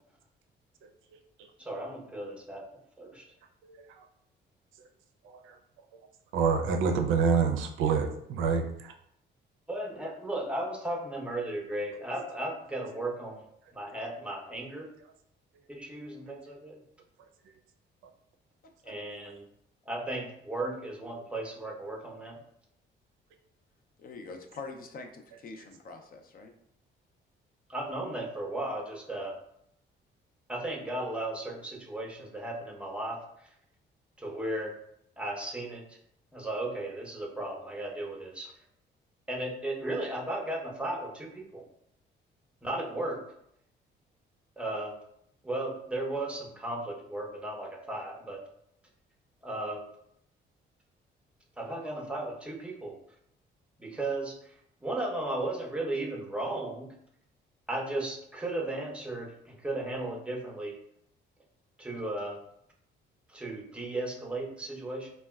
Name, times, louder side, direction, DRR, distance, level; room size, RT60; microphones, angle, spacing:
voice 1, 1.6-3.3 9.7-13.4 13.7-14.9 15.7-16.8 18.8-19.4 19.9-22.4 27.7-29.3 30.5-33.2 34.2-34.7 35.2-35.8 36.3-38.5 39.3-41.6 42.6-43.2 44.6-44.9 45.4-48.4 49.4-49.9 51.6-53.0 53.8-54.3 54.8-56.9 57.7-60.8 61.8-62.4 63.3-65.1, right 1 dB, 5° right, 0 dB, 0.6 m, -35 dB
voice 2, 5.2-5.5 6.3-8.9, right 5 dB, 90° right, 5 dB, 0.4 m, -27 dB
voice 3, 24.0-26.5, left 4 dB, 45° left, 5 dB, 0.5 m, -44 dB
3.6 x 2.2 x 2.2 m, 0.72 s
cardioid pair, 90°, 20 cm